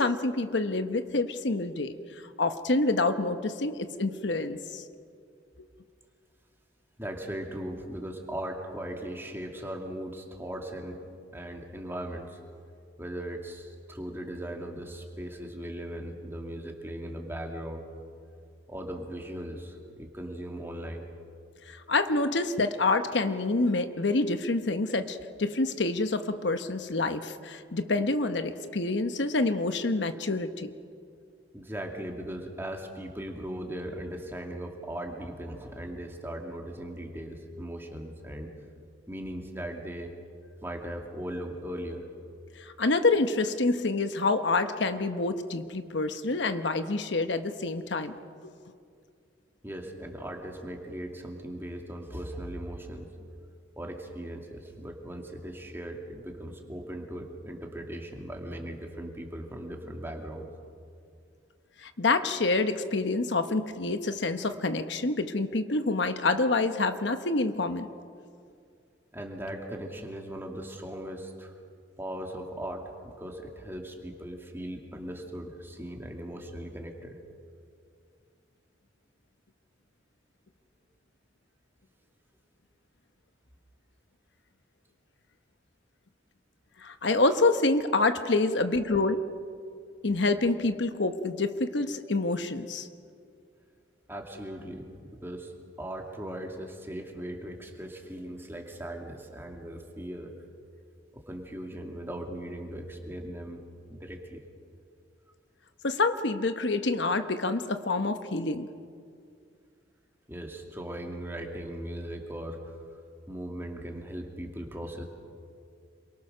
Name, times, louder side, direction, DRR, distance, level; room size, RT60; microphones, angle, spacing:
voice 1, 0.0-4.8 21.7-30.7 42.6-48.2 61.8-67.9 86.8-89.2 90.0-92.9 105.8-108.7, left 3 dB, 70° left, 9 dB, 1.0 m, -27 dB
voice 2, 7.0-11.0 11.3-12.4 13.0-17.8 18.7-21.0 31.5-38.5 39.1-40.1 40.6-42.1 49.6-53.1 53.8-60.5 69.1-71.5 72.0-77.2 94.1-95.5 95.8-100.3 101.1-103.6 103.9-104.4 110.3-112.8 113.3-115.1, right 1 dB, 10° right, 2 dB, 2.4 m, -38 dB
27.5 x 23.0 x 6.6 m, 2.3 s
head